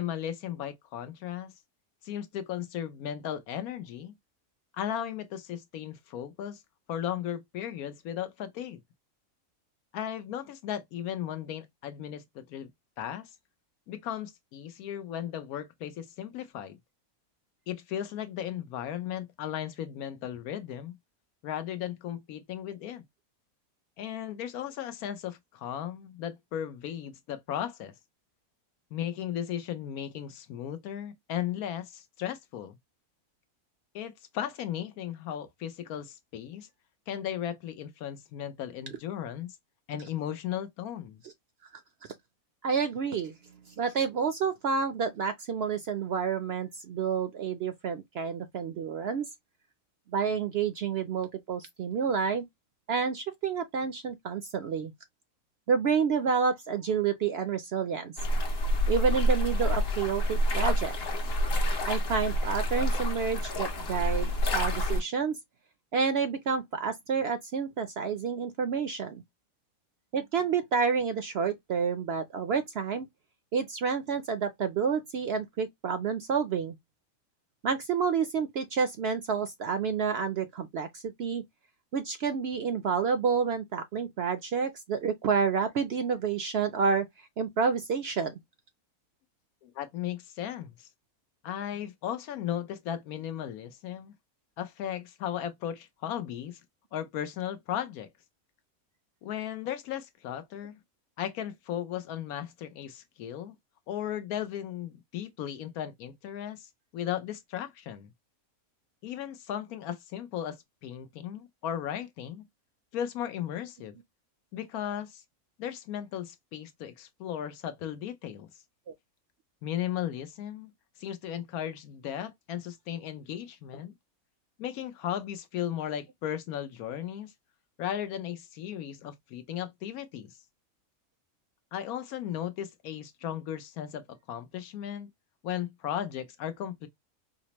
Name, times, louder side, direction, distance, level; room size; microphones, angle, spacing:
voice 1, 0.0-1.5 2.0-4.1 4.7-6.6 6.9-8.8 9.9-12.7 13.0-13.3 13.9-16.8 17.7-21.0 21.4-23.0 24.0-27.9 28.9-32.8 33.9-36.7 37.1-39.5 39.9-41.2 89.6-90.9 91.4-94.1 94.6-96.6 96.9-98.1 99.2-100.8 101.2-103.5 103.9-108.1 109.0-112.4 112.9-114.0 114.5-115.2 115.6-118.5 119.6-120.7 121.0-123.9 124.6-127.3 127.8-130.4 131.7-135.1 135.4-136.9, left 10 dB, 85° left, 1.1 m, -36 dB
voice 2, 42.6-43.3 43.7-49.3 50.1-52.5 52.9-54.9 55.7-58.1 58.9-61.0 61.9-65.4 65.9-69.2 70.1-73.1 73.5-76.8 77.6-81.4 81.9-87.1 87.4-88.4, right 6 dB, 65° right, 0.6 m, -29 dB
sound 1, 58.2-65.0, equal, 50° left, 1.1 m, -28 dB
4.9 x 2.0 x 2.8 m
omnidirectional pair, 1.5 m